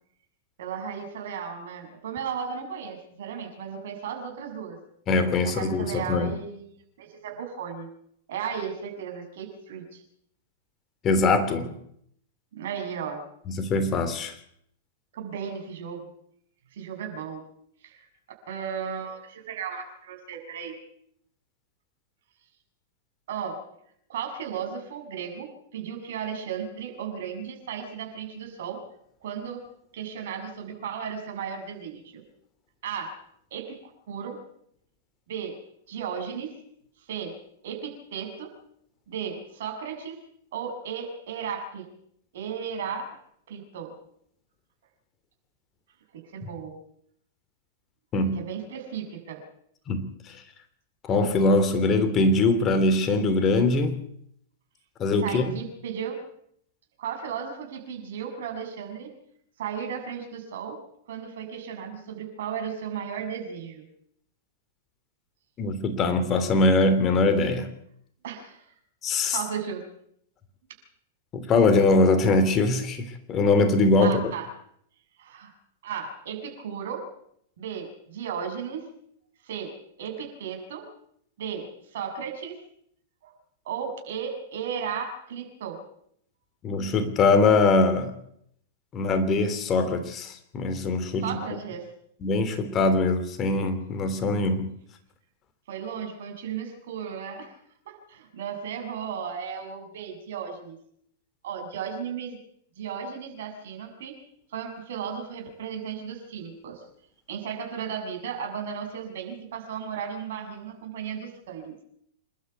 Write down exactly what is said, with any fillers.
Pela Raíssa Leal, né? Pamela Rosa eu não conheço, sinceramente, mas eu conheço só as outras duas. É, eu conheço as Raíssa duas só Leal também. e Letícia Buffoni. É aí, certeza, Kate Street. Exato. Aí, ó. Isso foi fácil. Tô bem nesse jogo. Esse jogo é bom. Ah, deixa eu pegar uma aqui pra você, peraí. Ó, qual filósofo grego pediu que Alexandre o Grande saísse da frente do sol quando questionado sobre qual era o seu maior desejo? A. Epicuro. B. Diógenes. C. Epiteto. D. Sócrates ou E. Heráclito? Heráclito. Tem que ser boa, que é Hum. bem específica. Qual filósofo grego pediu para Alexandre o Grande fazer o quê? Sai, que pediu. Qual filósofo que pediu para Alexandre sair da frente do sol quando foi questionado sobre qual era o seu maior desejo? Vou chutar, não faço a maior, menor ideia. S- Falta justo. Fala de novo as alternativas, que o nome é tudo igual. A. Pra... A. Epicuro. B. Diógenes. C. Epiteto. D. Sócrates ou E. Heráclito? Vou chutar na, na D, Sócrates. Mas um chute Sócrates. bem chutado mesmo, sem noção nenhuma. Foi longe, foi um tiro no escuro, né? Não, você errou. É o B, Diógenes. Ó, Diógenes, Diógenes da Sinope foi um filósofo representante dos cínicos. Em certa altura da vida, abandonou seus bens e passou a morar em um barril na companhia dos cães.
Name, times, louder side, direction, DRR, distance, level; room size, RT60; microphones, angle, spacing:
voice 1, 0.6-4.8 5.4-6.7 7.0-7.9 8.3-10.0 12.5-13.2 15.1-16.1 16.7-17.4 17.8-18.1 18.5-20.8 23.3-23.6 24.1-28.8 29.2-29.7 29.9-32.2 32.8-33.1 33.5-34.4 35.3-35.5 35.9-36.6 37.1-37.3 37.6-38.5 39.1-40.2 40.5-41.9 42.3-43.1 43.5-43.9 46.1-46.8 48.3-49.4 55.2-56.2 57.0-59.1 59.6-60.8 61.1-63.9 68.2-68.6 69.2-69.8 74.0-74.5 75.2-75.5 75.8-77.0 77.6-78.9 79.4-79.7 80.0-80.8 81.4-81.7 81.9-82.6 83.2-83.3 83.7-85.8 91.2-91.9 95.7-97.5 97.9-100.8 101.4-102.4 102.8-104.1 104.5-106.8 107.3-111.8, right 7 dB, 60° right, 4 dB, 6.9 m, -35 dB
voice 2, 5.1-6.3 11.0-11.7 13.5-14.4 48.1-48.4 49.9-50.4 51.0-54.0 55.0-55.5 65.6-67.7 69.0-69.4 71.3-74.2 86.6-88.1 88.9-91.4 92.2-94.7, left 3 dB, 30° left, 10 dB, 3.1 m, -22 dB
27.0 x 12.5 x 8.3 m, 0.71 s
figure-of-eight pair, 100°, 0 cm